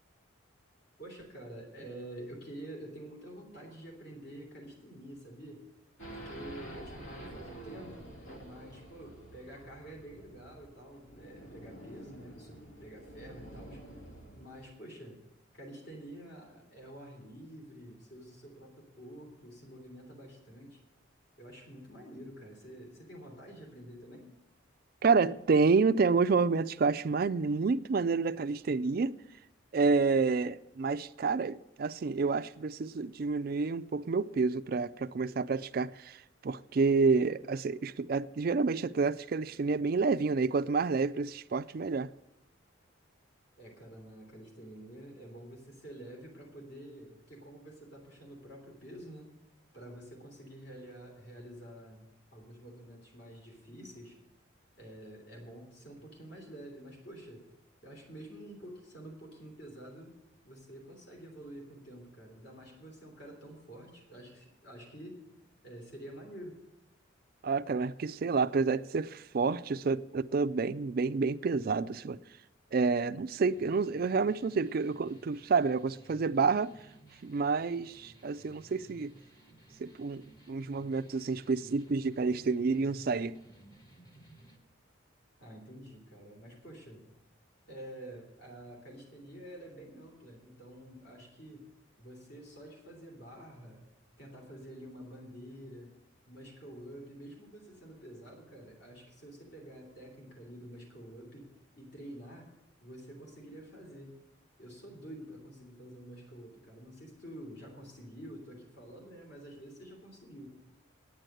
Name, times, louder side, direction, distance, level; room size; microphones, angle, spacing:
voice 1, 1.0-5.6 6.1-8.1 8.4-13.8 14.3-15.2 15.5-20.8 21.4-24.3 43.6-49.3 49.7-52.1 52.3-54.2 54.8-57.4 57.8-60.1 60.4-65.2 65.6-66.6 85.4-87.0 87.7-91.6 92.0-93.8 94.2-95.9 96.3-102.5 102.8-104.1 104.6-110.6, right 1 dB, 55° left, 3.3 m, -48 dB
Race car auto racing / Idling / Accelerating revving vroom, 6.0-14.6, right 1 dB, 80° left, 1.9 m, -48 dB
voice 2, 25.0-29.2 29.7-36.2 36.4-42.1 67.4-72.2 72.7-76.7 77.2-79.1 79.8-83.4, right 4 dB, 45° right, 0.3 m, -29 dB
sound 1, 73.4-84.6, right 1 dB, 20° left, 1.3 m, -57 dB
9.9 x 9.1 x 7.9 m
head